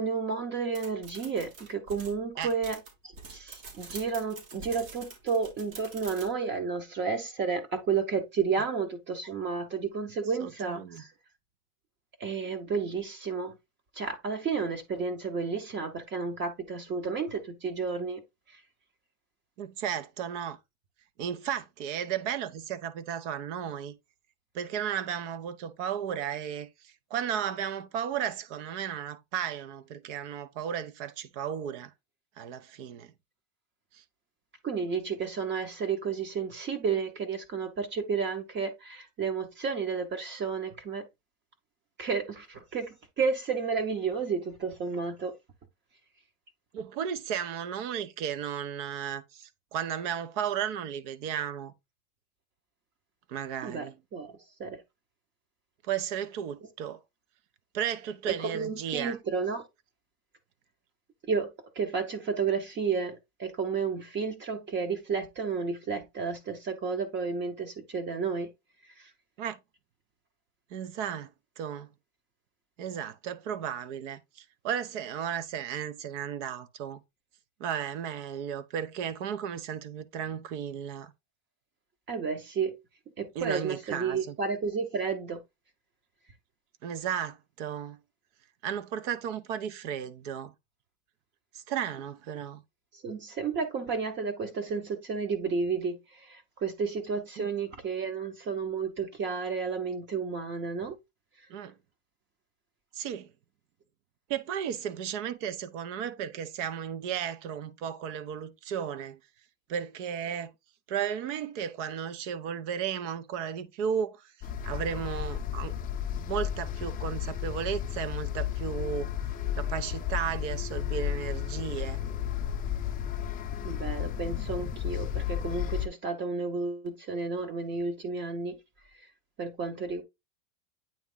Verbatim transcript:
di un mondo di energie che comunque girano, gira tutto intorno a noi, al nostro essere, a quello che attiriamo tutto sommato. Di conseguenza assolutamente. è bellissimo. Cioè, alla fine è un'esperienza bellissima perché non capita assolutamente tutti i giorni. Eh, Certo, no. Infatti, ed è bello che sia capitato a noi, perché non abbiamo avuto paura e quando abbiamo paura, secondo me non appaiono perché hanno paura di farci paura alla fine. Quindi dici che sono esseri così sensibili che riescono a percepire anche le emozioni delle persone, che, me- che- che- che esseri meravigliosi tutto sommato. Oppure siamo noi che non, eh, quando abbiamo paura non li vediamo, magari. Beh, può essere. Può essere tutto, però è tutto È come un energia. filtro, no? Io che faccio fotografie è come un filtro che riflette o non riflette, la stessa cosa probabilmente succede a noi. Eh, esatto, esatto, è probabile. Ora se, ora se, eh, se n'è andato. Vabbè, meglio, perché comunque mi sento più tranquilla, Eh beh sì, e poi in ha ogni smesso di caso. fare così freddo. Esatto. Hanno portato un po' di freddo. Strano però. Sono sempre accompagnata da questa sensazione di brividi, queste situazioni che non sono molto chiare alla mente umana, no? Mm. Sì, e poi semplicemente secondo me perché siamo indietro un po' con l'evoluzione, perché probabilmente quando ci evolveremo ancora di più avremo an- molta più consapevolezza e molta più capacità di assorbire energie. Beh, lo penso anch'io, perché comunque c'è stata un'evoluzione enorme negli ultimi anni per quanto riguarda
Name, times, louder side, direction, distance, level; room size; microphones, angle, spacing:
voice 1, 0.0-2.8 3.3-11.1 12.2-13.5 13.9-18.2 34.6-41.0 42.0-45.3 53.6-54.3 54.6-54.8 58.3-59.7 61.3-68.5 69.0-69.1 82.1-82.7 83.2-85.4 93.0-101.0 123.6-128.6 129.4-130.0, right 5 dB, 30° right, 0.9 m, -32 dB
Typing on Typewriter, 0.8-6.3, right 4 dB, 85° right, 2.9 m, -46 dB
voice 2, 10.4-11.0 19.6-20.6 21.2-24.0 24.5-31.9 32.4-33.1 33.9-34.0 46.7-51.7 53.3-53.9 55.8-57.0 57.7-59.2 69.4-69.6 70.7-71.3 71.6-71.9 72.8-77.0 77.6-81.1 83.3-84.3 86.8-88.0 88.6-90.5 91.5-92.6 97.4-97.5 101.5-101.7 102.9-103.3 104.3-109.2 109.7-110.5 110.9-114.3 114.6-115.8 116.2-119.1 119.6-122.0, right 8 dB, 65° right, 0.9 m, -34 dB
sound 1, 114.4-125.9, left 10 dB, 20° left, 0.6 m, -33 dB
8.8 x 3.0 x 3.8 m
supercardioid pair, 135°, 39 cm